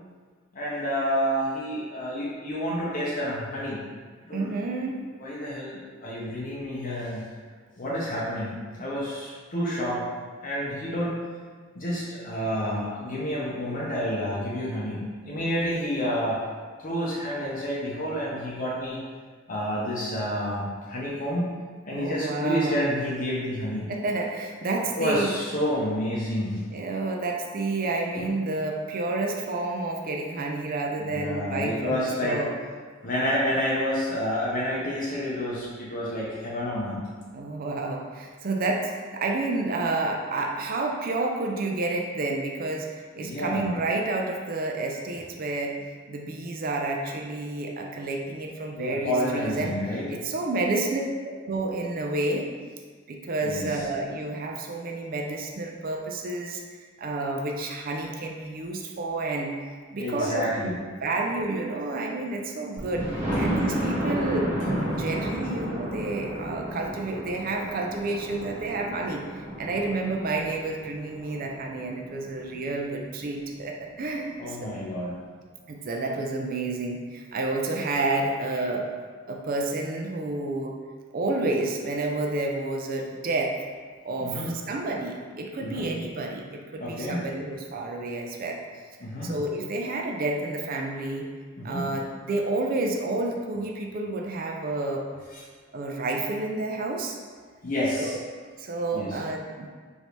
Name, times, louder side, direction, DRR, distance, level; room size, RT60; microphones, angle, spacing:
voice 1, 0.5-3.8 4.3-4.5 5.2-7.2 7.8-10.1 10.4-11.2 11.7-16.4 16.8-19.0 19.5-21.5 21.9-24.0 25.0-26.7 28.2-28.3 31.0-32.4 33.0-37.1 43.2-43.8 48.7-50.1 53.4-53.7 60.0-60.8 74.4-75.2 84.2-84.5 85.6-85.9 86.8-87.3 89.0-89.3 91.6-91.9 95.3-95.4 97.6-98.2 98.9-99.2, equal, 45° left, -6 dB, 0.7 m, -29 dB
voice 2, 4.3-5.0 21.9-22.8 23.9-25.3 26.7-32.5 37.3-45.8 46.1-49.7 50.1-52.5 53.1-56.6 57.0-59.5 59.9-60.7 61.0-64.5 64.9-74.7 75.7-78.9 79.3-80.8 81.1-83.5 84.0-88.6 89.2-91.3 91.6-95.0 95.7-97.2 97.9-98.2 98.6-99.7, right 2 dB, 45° right, 1 dB, 0.4 m, -30 dB
Thunder, 62.8-72.5 73.1-73.2 73.6-73.7 73.9-74.0, right 1 dB, 30° right, 1.4 m, -32 dB
4.8 x 2.7 x 3.2 m, 1.5 s
head